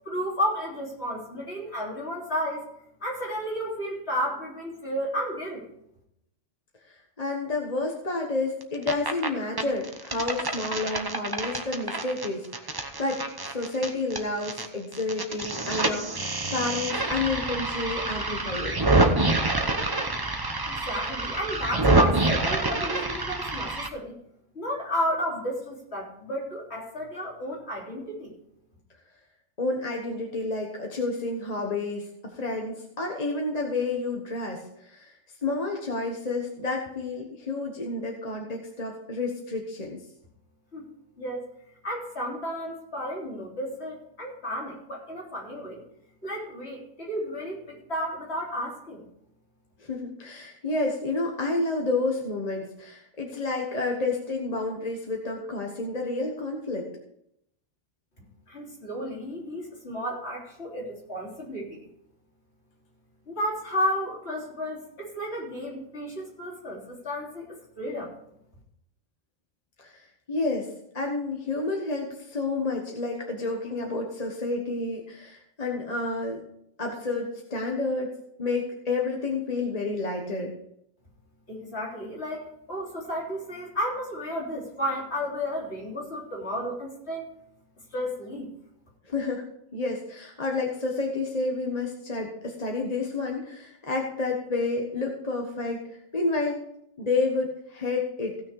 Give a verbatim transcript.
proof of irresponsibility in everyone's eyes, and suddenly you feel trapped between fear and guilt. And the worst part is, it doesn't matter how small or harmless the mistake is, but society loves exaggerating and uh, parents unintentionally amplify it. Exactly, and that's why self-recognition becomes necessary, not out of disrespect, but to assert your own identity. Own identity like choosing hobbies, friends, or even the way you dress. Small choices that feel huge in the context of restrictions. Yes, and sometimes parents notice it and panic, but in a funny way. Like, wait, did you really pick that without asking? Yes, you know, I love those moments. It's like uh, testing boundaries without causing the real conflict. And slowly, these small acts show irresponsibility. That's how trust builds. It's like a game. Patience plus consistency is freedom. Yes, and humor helps so much, like joking about society and uh, absurd standards make everything feel very lighter. Exactly. Like, oh, society says I must wear this. Fine, I'll wear a rainbow suit tomorrow instead. Stress leave. Yes, or like society say we must stud- study this one, act that way, look perfect. Meanwhile, they would hate it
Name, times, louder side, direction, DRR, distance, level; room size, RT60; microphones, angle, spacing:
voice 1, 0.0-2.6 3.0-5.7 20.7-24.1 24.6-28.3 40.7-40.9 41.2-41.4 41.8-45.8 46.2-49.0 58.5-61.9 63.3-68.1 81.5-87.3 87.9-88.5, equal, 50° left, -3 dB, 3.7 m, -32 dB
voice 2, 6.9-18.7 29.6-35.1 35.4-40.0 49.8-56.9 69.8-70.0 70.3-70.7 70.9-76.4 76.8-80.5 89.1-96.6 97.0-98.3, left 3 dB, 30° left, 1 dB, 1.3 m, -30 dB
sound 1, 8.6-9.3 9.6-14.7 14.9-23.9, right 2 dB, 20° right, 0.8 m, -27 dB
16.5 x 6.3 x 4.8 m, 0.77 s
omnidirectional pair, 1.4 m